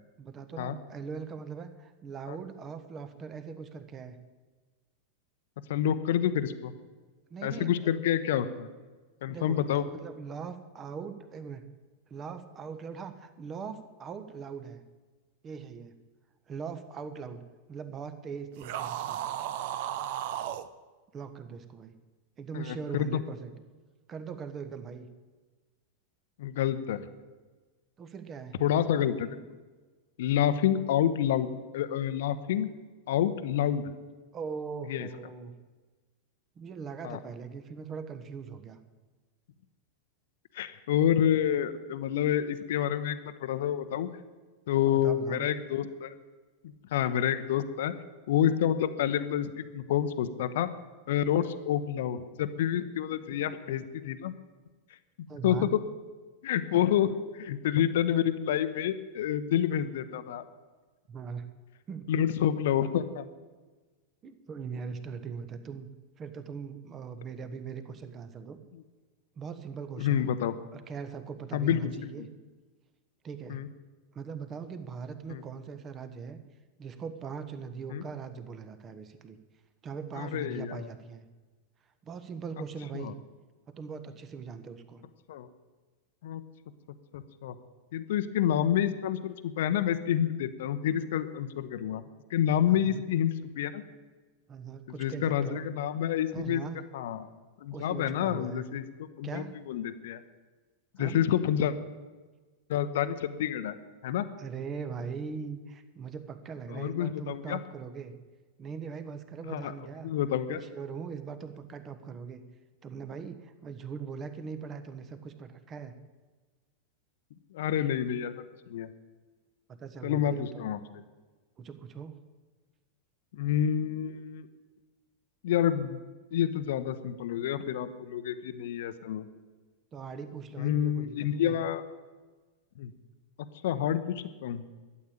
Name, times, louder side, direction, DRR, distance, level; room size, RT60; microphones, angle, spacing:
voice 1, 0.2-4.2 7.3-7.7 9.3-11.6 12.1-14.8 15.4-15.9 16.5-17.4 17.7-19.2 21.1-21.9 22.4-23.5 24.1-25.1 28.0-28.5 34.3-35.5 36.6-38.8 44.8-45.5 55.3-55.7 61.1-61.5 61.9-62.3 64.2-65.9 66.2-68.6 69.4-70.3 70.7-72.3 73.2-73.6 74.1-76.4 76.8-79.4 79.8-81.2 82.0-83.1 83.8-85.0 92.7-93.0 94.5-95.6 96.3-96.9 97.7-98.6 99.2-99.6 101.0-101.2 104.4-108.1 108.6-110.1 110.5-112.4 112.8-115.9 119.8-120.6 121.6-122.2 129.9-131.5, right 6 dB, 25° right, 10 dB, 1.3 m, -40 dB
voice 2, 5.7-6.7 7.4-8.7 9.2-9.8 22.5-23.2 26.4-27.0 28.6-29.3 30.2-31.5 31.7-32.7 33.1-33.9 34.9-35.1 37.0-37.2 40.5-44.1 44.7-46.1 46.9-47.9 48.3-50.7 51.1-54.3 55.2-55.6 56.4-60.4 62.1-63.3 70.0-70.6 71.5-72.3 73.5-73.7 75.3-75.4 77.9-78.0 80.2-80.9 82.9-83.1 85.3-85.5 86.2-86.4 87.1-87.6 87.9-92.0 92.3-93.8 95.0-96.6 96.9-97.3 97.6-98.8 99.2-100.2 101.0-101.7 102.7-103.8 104.0-104.3 106.7-107.6 109.5-109.7 110.0-110.6 117.5-118.9 120.0-120.8 123.3-124.5 125.4-126.0 126.3-129.3 130.6-131.8 132.8-132.9 133.6-134.6, left 10 dB, 55° left, 12 dB, 0.8 m, -28 dB
sound 1, 18.6-20.7, right 11 dB, 50° right, 0.7 m, -34 dB
12.5 x 8.5 x 8.8 m, 1.3 s
figure-of-eight pair, 90°, 0 cm